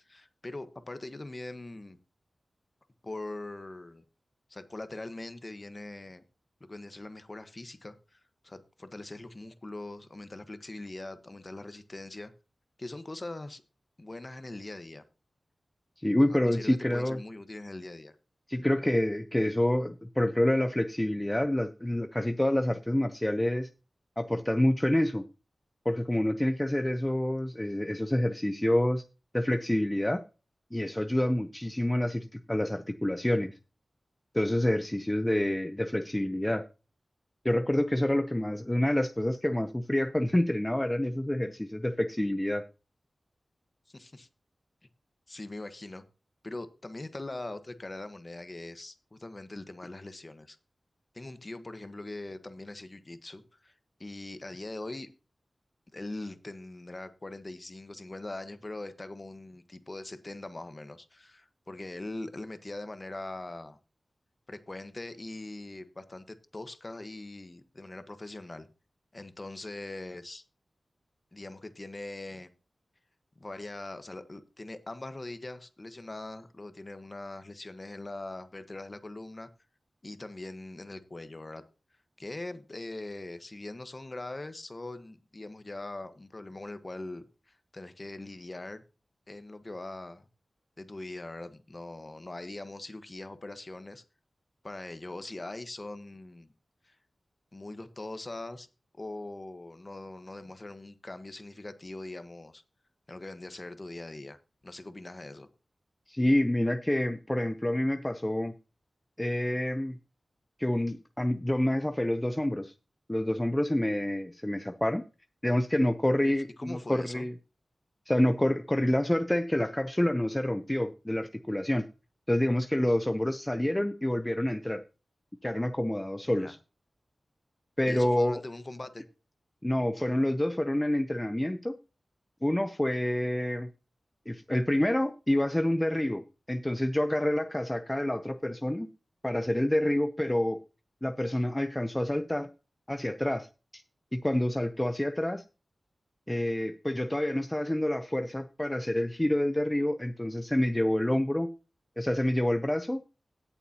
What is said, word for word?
Pero aparte de ello también por, o sea, colateralmente viene lo que vendría a ser la mejora física. O sea, fortalecer los músculos, aumentar la flexibilidad, aumentar la resistencia, que son cosas buenas en el día a día. Sí, uy, Ah, pero considero sí que te pueden ser creo, muy útiles en el día a día. sí creo que, que eso, por ejemplo, lo de la flexibilidad, las- la- casi todas las artes marciales aportan mucho en eso, porque como uno tiene que hacer esos, eh, esos ejercicios de flexibilidad, y eso ayuda muchísimo a las, arti- a las articulaciones, todos esos ejercicios de, de flexibilidad. Yo recuerdo que eso era lo que más, una de las cosas que más sufría cuando entrenaba eran esos ejercicios de flexibilidad. Sí, me imagino. Pero también está la otra cara de la moneda, que es justamente el tema de las lesiones. Tengo un tío, por ejemplo, que también hacía jiu-jitsu y a día de hoy él tendrá cuarenta y cinco, cincuenta años, pero está como un tipo de setenta más o menos, porque él, él le metía de manera frecuente y bastante tosca y de manera profesional. Entonces, digamos que tiene varias, o sea, la- la- tiene ambas rodillas lesionadas, luego tiene unas lesiones en las vértebras de la columna y también en el cuello, ¿verdad? Que eh, si bien no son graves, son, digamos, ya un problema con el cual tenés que lidiar en lo que va de tu vida, ¿verdad? No, no hay, digamos, cirugías, operaciones para ello, o si hay, son muy costosas o no, no demuestran un cambio significativo, digamos, en lo que vendría a ser tu día a día. No sé qué opinas de eso. Sí, mira que, por ejemplo, a mí me pasó eh, que un, a mí- yo me zafé los dos hombros. Los dos hombros se me, se me zaparon. Digamos que no Uf, ¿y corrí, cómo no fue eso? corrí, o sea, no cor- corrí la suerte de que la cápsula no se rompió de la articulación. Entonces, digamos que los hombros salieron y volvieron a entrar y quedaron acomodados solos. Ya. ¿Y eso fue durante Pero un combate? no, fueron los dos, fueron el entrenamiento. Uno fue, el primero iba a ser un derribo. Entonces yo agarré la casaca de la otra persona para hacer el derribo, pero la persona alcanzó a saltar hacia atrás. Y cuando saltó hacia atrás, eh, pues yo todavía no estaba haciendo la fuerza para hacer el giro del derribo, entonces se me llevó el hombro, o sea, se me llevó el brazo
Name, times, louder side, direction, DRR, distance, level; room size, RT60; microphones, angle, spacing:
voice 1, 0.1-2.0 3.0-4.0 4.5-6.2 6.6-12.3 12.8-13.6 14.0-15.0 16.3-18.1 43.9-44.3 45.3-46.0 46.4-50.6 51.1-53.7 54.0-55.1 55.9-63.8 64.5-68.7 69.1-70.4 71.3-72.5 73.4-79.5 80.0-81.6 82.2-88.8 89.3-90.3 90.8-94.0 94.6-96.5 96.8-96.9 97.5-98.7 99.0-102.6 103.1-105.5 116.2-116.3 116.6-117.3 126.3-126.5 127.9-129.0, left 2 dB, 30° left, 10 dB, 1.1 m, -42 dB
voice 2, 16.0-17.2 18.5-23.7 24.2-25.3 25.9-29.0 29.3-30.2 30.7-33.5 34.3-36.6 37.4-42.6 106.1-108.5 109.2-110.0 110.6-112.7 113.1-115.0 115.4-117.3 118.1-121.9 122.3-124.8 125.4-126.6 127.8-128.4 129.6-131.8 132.4-133.7 134.3-136.2 136.5-138.9 139.2-140.6 141.0-142.5 142.9-143.5 143.7-143.8 144.1-145.4 146.3-151.5 152.0-153.0, left 1 dB, 15° left, 8 dB, 0.6 m, -28 dB
17.0 x 7.0 x 2.8 m, 0.31 s
wide cardioid pair, 90°, 0 cm